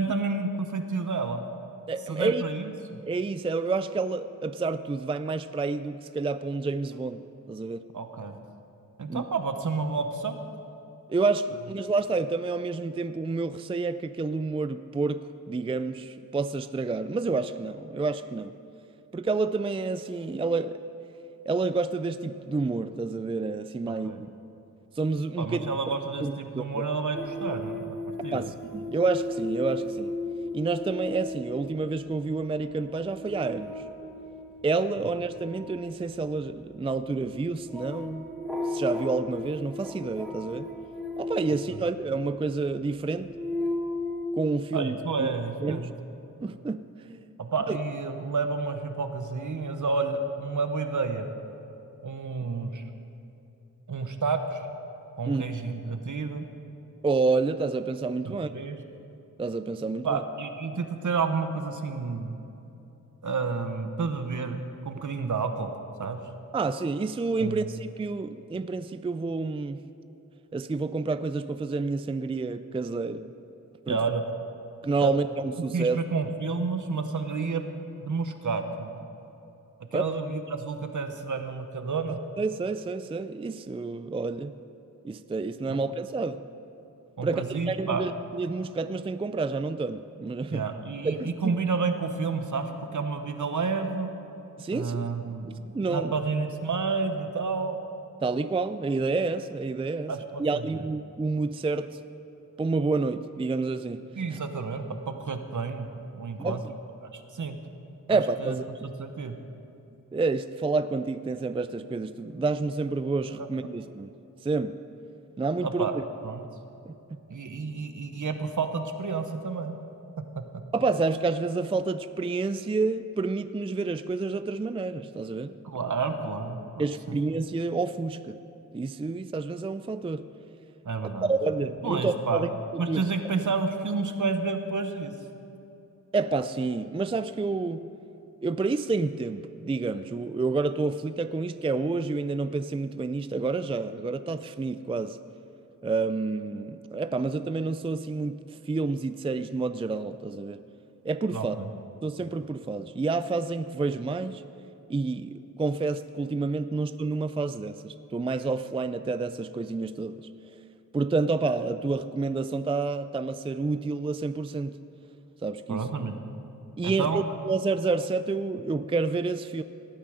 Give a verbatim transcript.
também para feitio dela. É, se der é, para isso. É isso, eu acho que ela, apesar de tudo, vai mais para aí do que se calhar para um James Bond. Estás a ver? Ok. Então pá, pode ser uma boa opção. Eu acho, mas lá está, eu também ao mesmo tempo o meu receio é que aquele humor porco, digamos, possa estragar. Mas eu acho que não, eu acho que não. Porque ela também é assim, ela, ela gosta deste tipo de humor, estás a ver? É assim mais... Somos um bocadinho... Se ela gosta desse tipo de humor, ela vai gostar. Pá, sim. Eu acho que sim, eu acho que sim. E nós também, é assim, a última vez que eu ouvi o American Pie já foi há anos. Ela, honestamente, eu nem sei se ela na altura viu, se não, se já viu alguma vez, não faço ideia, estás a ver? Opa, e assim, olha, é uma coisa diferente com um filme. Olha, isso é. Opa, e leva umas pipocazinhas, olha, uma boa ideia. Uns, uns tacos, com um hum. queijinho derretido. Olha, estás a pensar muito bem. Estás a pensar muito Pá, bem. E, e tenta ter alguma coisa assim um, para beber, com um bocadinho de álcool, sabes? Ah, sim, isso em princípio, em princípio eu vou. A seguir vou comprar coisas para fazer a minha sangria caseira. É, olha, que normalmente é um sucesso. Ver com filmes, uma sangria de moscato. Aquela bebida azul que até se vai no Mercadona. Sei, sei, sei, sei. Isso, olha, isso, isso não é mal pensado. Por acaso eu tenho uma bebida de moscato, mas tenho que comprar, já não tenho. Yeah. E, e combina bem com o filme, sabes? Porque é uma bebida leve. Sim, sim. Uh, não. Dá para rirem-se mais e tal. Tal e qual, a ideia é essa, a ideia é essa. E há ali o, o mood certo para uma boa noite, digamos assim. Exatamente, para, para correr bem o encontro, acho que sim. É pá, faz sentido. É isto, falar contigo tem sempre estas coisas, tu dás-me sempre boas recomendações, sempre. Não há muito ah, problema. E, e, e é por falta de experiência também. Ah pá, sabes que às vezes a falta de experiência permite-nos ver as coisas de outras maneiras, estás a ver? Claro, claro. A experiência ofusca. Isso, isso às vezes é um fator. É verdade. Olha, pois, pá, mas tens é que pensar nos filmes que vais ver depois disso. É pá, sim. Mas sabes que eu... Eu para isso tenho tempo, digamos. Eu, eu agora estou aflito é com isto que é hoje, eu ainda não pensei muito bem nisto. Agora já. Agora está definido quase. Um, é pá, mas eu também não sou assim muito de filmes e de séries de modo geral, estás a ver? É por fases. Estou sempre por fases. E há fases em que vejo mais e... Confesso-te que ultimamente não estou numa fase dessas. Estou mais offline até dessas coisinhas todas. Portanto, opa, a tua recomendação está-me a ser útil a cem por cento. Sabes que isso... Ah, e então... em zero zero sete eu, eu quero ver esse filme.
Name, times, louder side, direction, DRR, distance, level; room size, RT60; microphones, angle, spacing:
voice 1, 0.0-1.4 2.1-2.7 7.9-8.3 9.0-10.3 24.0-24.2 25.4-28.5 44.7-45.9 47.4-51.3 52.0-52.8 53.9-54.7 55.2-56.5 58.2-58.8 60.0-62.4 63.2-65.7 66.0-66.2 67.4-67.7 73.9-74.2 75.0-75.1 75.7-77.6 78.0-79.0 79.9-82.2 85.7-85.8 87.2-88.0 90.5-94.1 94.7-97.8 100.1-100.8 104.2-105.9 106.1-106.6 107.0-107.6 108.1-108.5 108.8-109.4 113.4-113.5 115.6-116.4 117.3-119.7 120.3-120.4 125.6-127.2 130.8-131.3 131.8-132.5 132.8-135.1 151.3-151.7 165.7-166.1 166.8-167.2, right 4 dB, 65° right, 7 dB, 1.0 m, -30 dB
voice 2, 1.9-2.4 3.0-7.2 7.5-7.8 9.1-9.2 11.1-18.5 19.1-20.8 21.5-24.3 25.0-25.7 26.2-26.8 28.3-30.1 30.5-33.8 34.6-38.3 38.6-40.7 41.2-43.4 44.3-45.3 45.6-45.9 46.4-47.3 47.7-47.8 52.4-52.5 55.3-55.5 57.0-58.5 59.4-60.2 66.5-69.8 70.5-73.3 73.9-74.0 74.8-76.0 79.9-80.0 82.4-84.6 85.0-86.4 87.2-90.7 91.0-91.5 94.6-95.1 95.5-96.1 98.2-100.1 100.4-102.0 102.6-104.0 104.3-104.4 106.4-106.7 108.1-108.9 110.1-114.1 114.4-114.8 115.4-116.0 116.9-117.2 120.7-125.5 126.8-128.4 128.7-130.3 131.3-133.0 136.1-137.9 138.4-145.2 145.8-148.4 148.7-150.6 151.0-151.6 152.0-154.4 154.9-160.3 160.9-164.8 165.4-165.9 166.8-169.6, right 3 dB, 20° right, 12 dB, 0.3 m, -29 dB
sound 1, 27.1-42.3 42.9-44.3, left 2 dB, ahead, 1.7 m, -36 dB
18.0 x 9.0 x 4.9 m, 2.9 s
wide cardioid pair, 70°, 32 cm